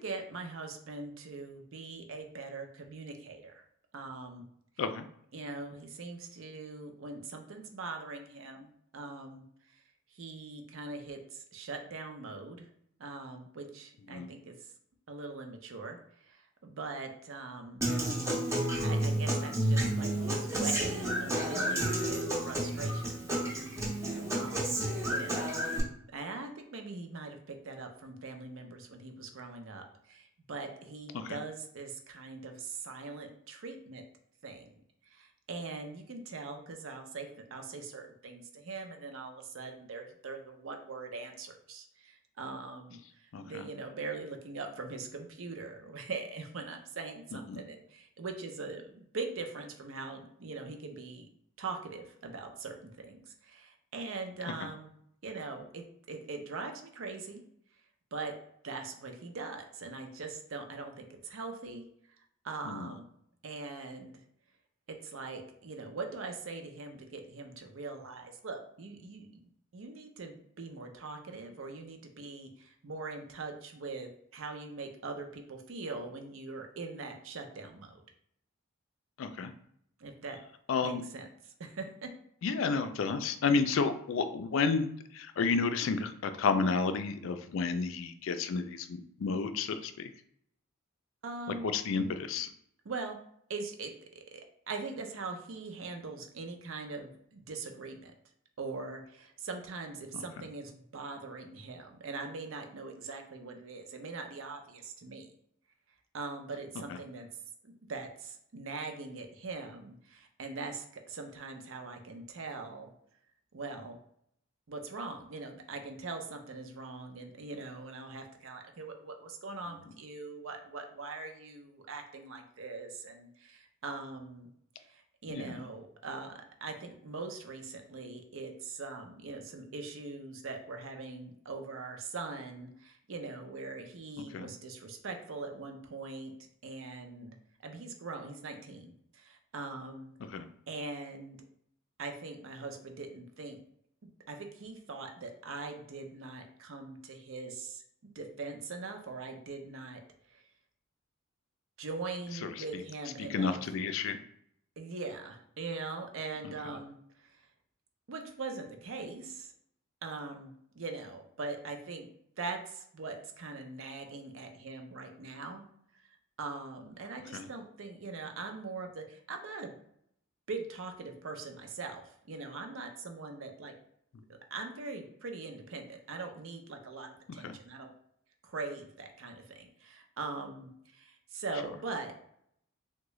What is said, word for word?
get my husband to be a better communicator. Um, Okay. you know, he seems to, when something's bothering him, um, he kind of hits shutdown mode, um, which I Mhm. think is a little immature. But um, I, I guess that's just like his way of dealing with frustration. Um, and I think maybe he might have picked that up from family members when he was growing up. But he Okay. does this kind of silent treatment thing. And you can tell because I'll say th- I'll say certain things to him, and then all of a sudden they're they're the one word answers. Um, the Okay. you know barely looking up from his computer when I'm saying Mhm. something, and, which is a big difference from how you know he can be talkative about certain things. And Okay. um, you know it, it it drives me crazy, but that's what he does, and I just don't I don't think it's healthy. Mhm. Um, and it's like, you know, what do I say to him to get him to realize, look, you you you need to be more talkative or you need to be more in touch with how you make other people feel when you're in that shutdown mode, Okay. if that Um, makes sense. yeah, no, it does. I mean, so wh when are you noticing a a commonality of when he gets into these m modes, so to speak? Like, Um, what's the impetus? well, it's it, eh, I think that's how he handles any kind of disagreement or sometimes if Okay. something is bothering him and I may not know exactly what it is. It may not be obvious to me. Um, but it's Okay. something that's that's nagging at him, and that's k- sometimes how I can tell, well, what's wrong. You know, I can tell something is wrong, and you know, and I'll have to kind of like, okay, what, what what's going on with Mhm. you? What what why are you acting like this? And um, you Yeah. know, uh, I think most recently it's, um, you know, some issues that we're having over our son, you know, where he Okay. was disrespectful at one point, and I mean, he's grown, he's nineteen. Um, Okay. and I think my husband didn't think, I think he thought that I did not come to his defense enough, or I did not join Sort of with speak him speak enough to enough. the issue? Yeah, you know, and Okay. um which wasn't the case, um, you know, but I think that's what's kinda nagging at him right now, um, and I just Okay. don't think, you know, I'm more of the I'm not a big talkative person myself, you know, I'm not someone that, like Mm. I'm very pretty independent, I don't need, like, a lot of Okay. attention, I don't crave that kinda thing, um, so Sure. but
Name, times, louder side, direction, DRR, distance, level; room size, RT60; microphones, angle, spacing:
voice 1, 0.0-3.6 3.9-4.5 5.3-9.8 10.1-12.7 13.0-14.7 15.1-17.9 18.8-25.5 26.1-34.0 34.4-34.7 35.1-51.3 51.6-54.9 55.2-57.4 58.1-58.3 58.6-61.8 62.4-63.0 63.4-64.2 64.9-69.3 69.7-78.0 80.0-80.4 80.8-82.1 91.2-91.7 92.8-93.2 93.5-98.1 98.6-105.3 106.1-107.3 107.6-112.9 113.5-114.0 114.7-124.5 124.8-126.3 126.6-136.3 136.6-137.3 137.6-140.1 140.7-141.4 142.0-143.6 144.0-147.8 148.2-150.0 150.3-150.4 151.8-153.6 154.8-157.5 158.1-159.5 160.0-162.1 162.4-165.6 166.4-169.7 170.5-173.7 174.5-177.9 178.4-182.1, right 3 dB, 70° right, 4 dB, 0.6 m, -42 dB
Human voice / Acoustic guitar, 17.8-25.8, right 1 dB, 15° right, 0.6 m, -31 dB
voice 2, 79.2-79.5 80.7-81.0 82.4-84.9 85.1-90.1 91.7-92.5 100.1-100.2 125.3-125.6 134.3-134.5 140.3-140.4 153.3-154.2 167.3-167.5 177.4-177.5, left 4 dB, 65° left, 9 dB, 0.3 m, -31 dB
3.6 x 2.2 x 3.0 m, 0.69 s
head